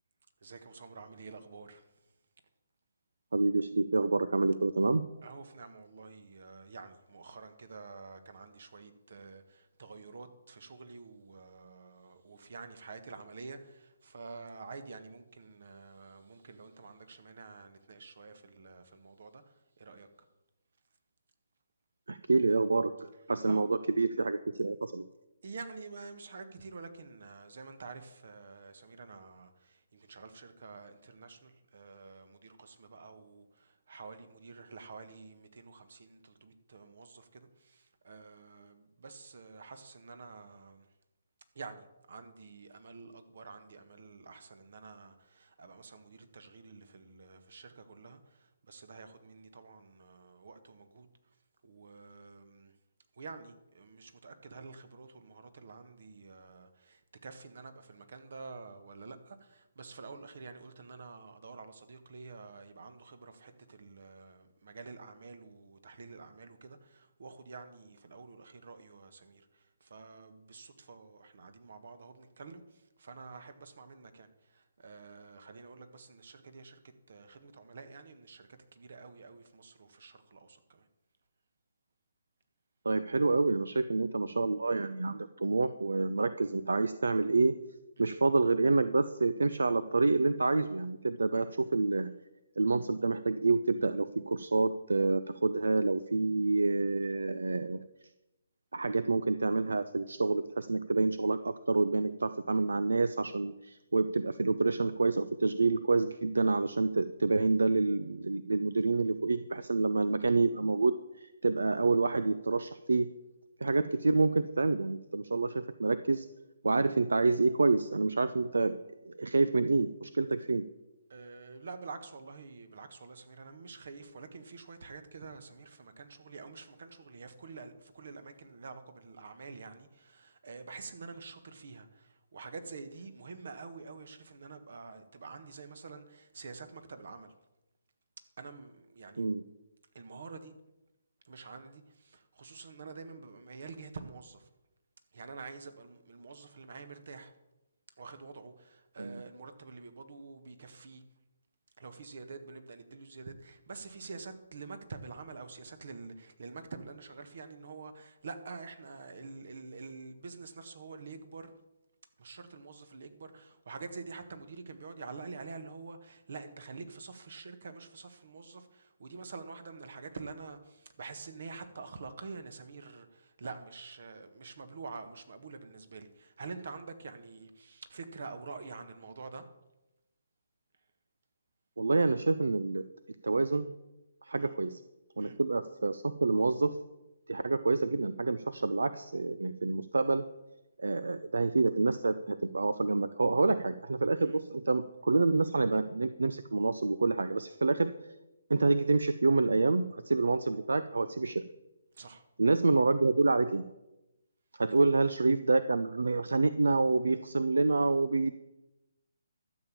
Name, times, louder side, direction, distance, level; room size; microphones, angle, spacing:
voice 1, 0.4-1.8 5.2-19.4 19.8-20.1 23.5-23.6 25.4-40.9 41.5-51.1 51.6-52.7 53.2-76.8 77.1-80.9 121.1-137.3 138.4-139.3 139.9-140.5 141.2-144.5 145.1-147.3 148.0-151.0 151.8-161.5 162.2-179.5 184.4-184.6 185.2-185.4 194.2-194.4 201.9-202.2, right 4 dB, 60° right, 1.4 m, -47 dB
voice 2, 3.3-5.0 22.1-25.0 82.8-87.5 88.0-92.1 92.6-97.8 98.7-113.1 113.6-116.2 116.6-118.8 119.0-120.6 139.2-139.4 149.0-149.2 181.8-182.8 183.2-183.7 184.2-184.8 185.2-186.8 187.3-190.3 190.8-197.9 198.5-201.4 202.4-203.6 204.5-208.3, right 3 dB, 80° right, 0.5 m, -28 dB
12.0 x 7.3 x 7.4 m
figure-of-eight pair, 145°, 0 cm